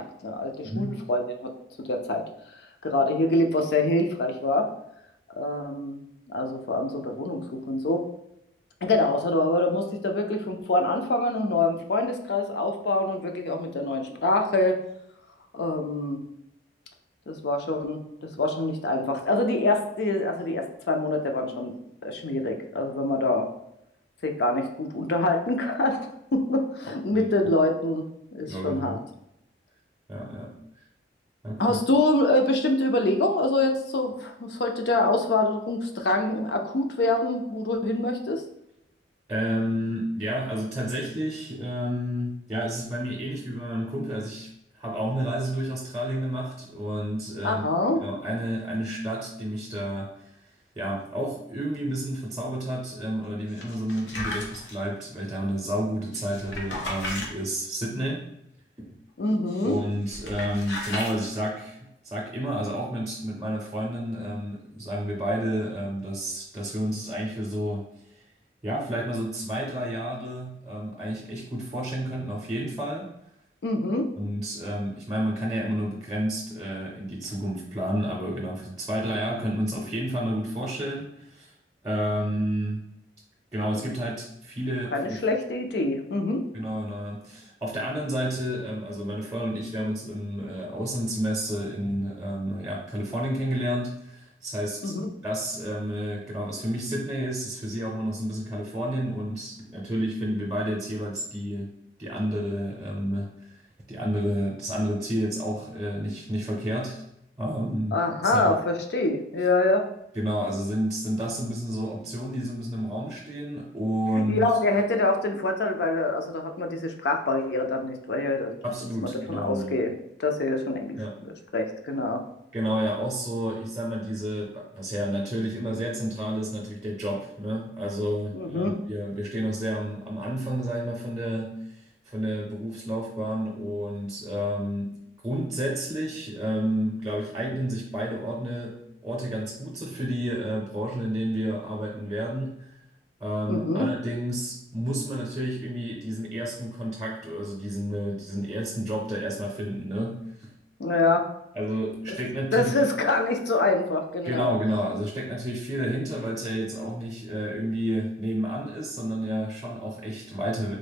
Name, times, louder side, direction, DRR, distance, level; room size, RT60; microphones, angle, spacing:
voice 1, 0.0-1.5 1.8-2.2 2.8-4.7 5.4-6.0 6.3-8.1 8.8-14.8 15.5-16.2 17.3-18.0 18.4-21.7 22.0-23.5 24.2-26.0 26.3-28.0 28.3-29.0 31.6-38.4 47.4-48.0 59.2-59.8 73.6-74.1 83.7-83.8 84.9-86.4 94.8-95.1 107.9-109.9 114.2-118.5 119.0-119.9 120.2-121.0 121.5-122.2 128.3-128.8 143.5-143.9 150.8-151.3 152.1-152.2 152.5-154.5, left 2 dB, 70° left, 5 dB, 0.5 m, -25 dB
voice 2, 0.6-1.0 27.1-27.3 28.5-29.0 30.1-30.6 31.4-31.8 39.3-44.5 44.7-47.6 48.0-50.1 50.8-58.3 58.8-59.0 59.6-67.8 68.6-73.1 74.2-81.5 81.8-82.8 83.5-85.3 86.5-94.9 95.2-101.7 102.0-103.3 103.9-107.0 107.4-108.5 110.1-114.5 118.6-119.8 121.0-121.2 122.5-131.8 132.1-134.9 135.2-142.7 143.2-150.5 151.5-152.7 154.2-160.7, equal, 20° right, -4 dB, 0.6 m, -30 dB
Flipping book, 53.6-54.7 56.1-57.3 59.5-59.8 60.1-61.2, left 1 dB, 90° left, 0.9 m, -34 dB
3.8 x 2.1 x 3.4 m, 0.79 s
head